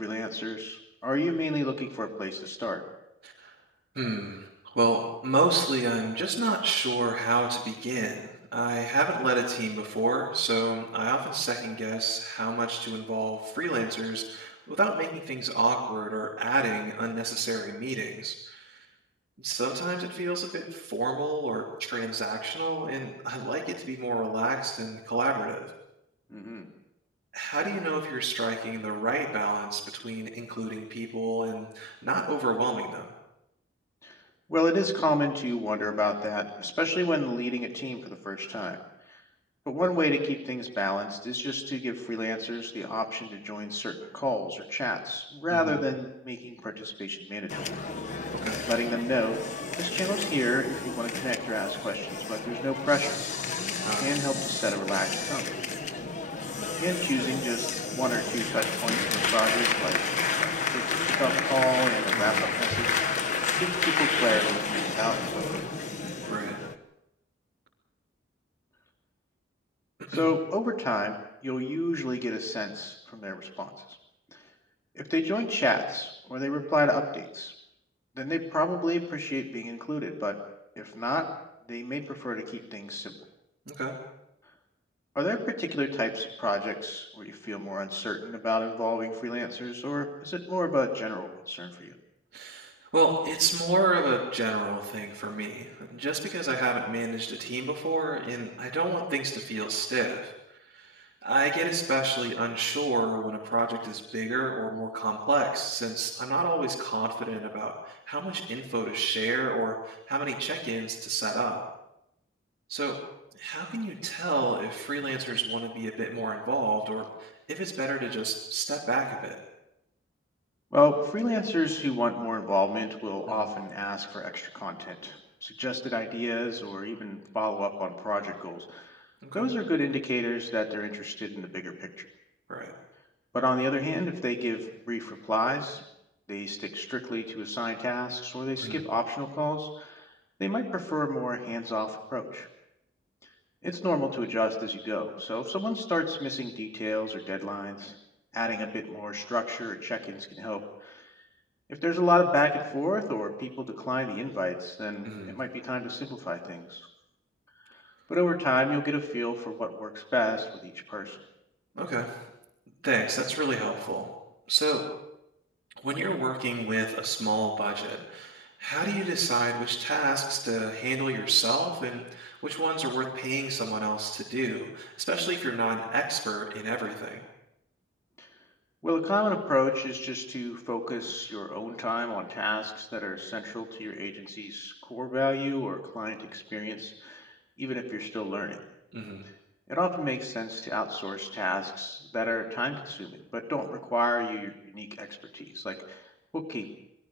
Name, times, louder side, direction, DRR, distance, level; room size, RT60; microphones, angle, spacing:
voice 1, 0.0-2.8 26.3-26.7 34.0-34.2 34.5-38.8 39.1-39.2 39.7-47.7 48.1-48.3 48.7-49.4 49.7-53.2 53.9-55.4 56.8-63.3 63.6-64.7 65.0-65.9 70.1-71.2 71.4-74.0 74.3-74.4 74.9-77.5 78.1-80.4 80.8-81.2 81.7-83.1 85.1-92.0 120.7-129.0 129.3-132.0 133.3-135.8 136.3-140.1 140.4-142.5 143.6-148.0 148.3-151.1 151.8-156.9 157.7-157.8 158.1-161.2 178.2-178.3 178.8-187.3 187.6-188.6 189.7-195.1 195.3-196.0 196.5-196.7, left 1 dB, 15° left, 2 dB, 3.2 m, -30 dB
voice 2, 3.2-3.5 3.9-18.8 19.4-25.7 27.3-33.1 45.5-45.8 48.3-48.6 53.8-54.1 62.1-62.5 66.3-66.6 70.1-70.3 83.7-83.9 92.3-100.3 100.7-111.6 112.7-112.9 113.3-119.3 129.2-129.5 132.5-132.7 138.6-138.8 155.0-155.4 161.7-162.2 162.8-164.1 164.5-164.8 165.8-177.2 188.9-189.2, right 3 dB, 60° right, -5 dB, 3.5 m, -29 dB
sound 1, 47.5-66.8, left 5 dB, 45° left, 1.3 m, -30 dB
28.0 x 22.0 x 5.3 m, 0.81 s
head